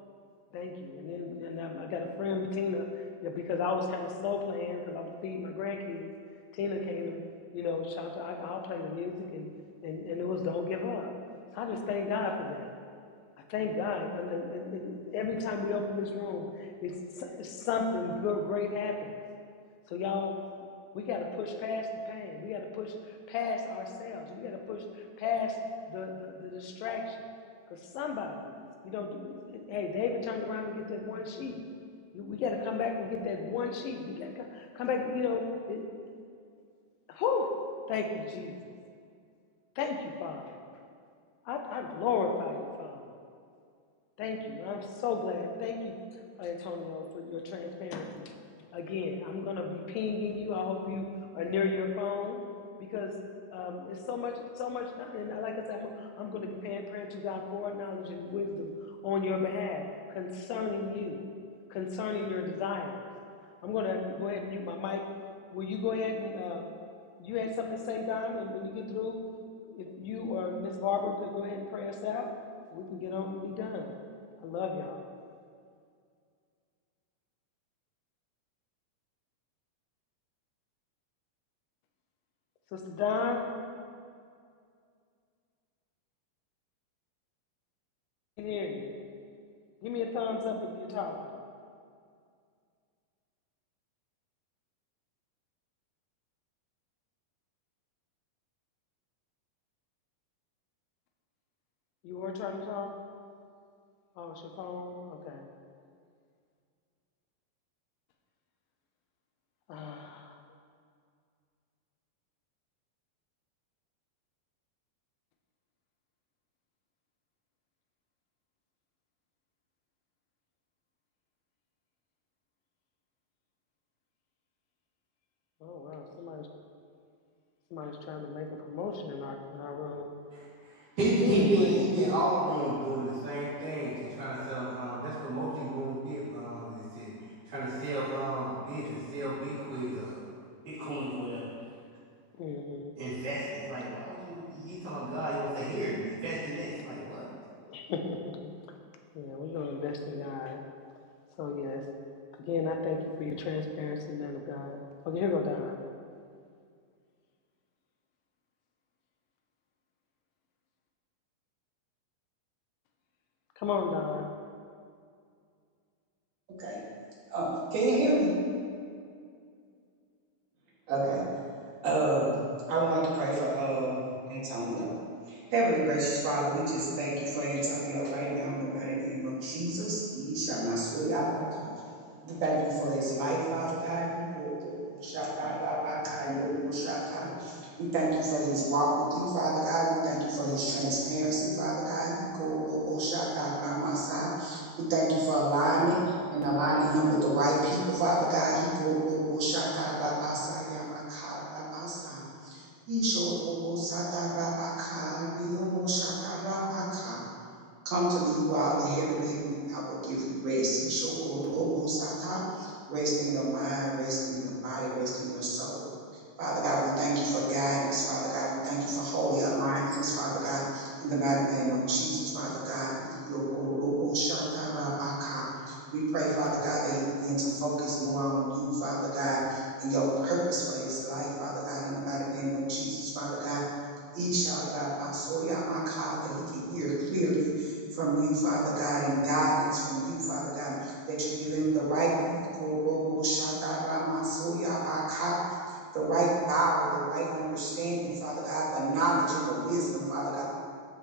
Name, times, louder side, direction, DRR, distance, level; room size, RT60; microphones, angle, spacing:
voice 1, 0.5-6.1 6.5-7.2 7.5-9.5 9.8-11.1 11.5-12.8 13.5-19.1 19.9-20.4 20.9-25.6 25.9-27.2 27.7-28.5 28.8-31.6 32.1-35.8 37.1-37.6 37.9-38.7 39.8-40.6 41.5-43.2 44.2-45.9 46.4-48.3 48.7-51.1 51.3-52.4 52.8-53.2 53.5-61.2 61.7-63.1 63.6-65.1 65.5-66.7 67.2-69.2 69.6-72.3 72.7-74.0 74.4-75.0 82.7-83.5 88.4-88.9 89.8-91.4 102.0-102.9 104.2-105.5 109.7-110.4 125.6-126.5 127.7-130.1 131.2-131.9 142.4-142.9 147.7-148.5 149.2-150.6 151.4-151.9 152.4-154.8 155.1-155.8 163.6-164.3, left 5 dB, 85° left, 4 dB, 2.4 m, -34 dB
voice 2, 131.0-137.1 137.5-140.2 140.6-141.5 143.0-147.3, right 1 dB, 55° right, -15 dB, 3.9 m, -32 dB
voice 3, 167.3-168.3 170.9-171.2 171.8-172.4 172.7-174.0 174.3-174.9 175.3-181.9 182.2-196.0 196.3-207.2 207.9-215.9 216.4-233.7 234.1-250.4, right 1 dB, 85° right, -6 dB, 4.0 m, -30 dB
13.5 x 6.8 x 3.0 m, 2.2 s
omnidirectional pair, 4.2 m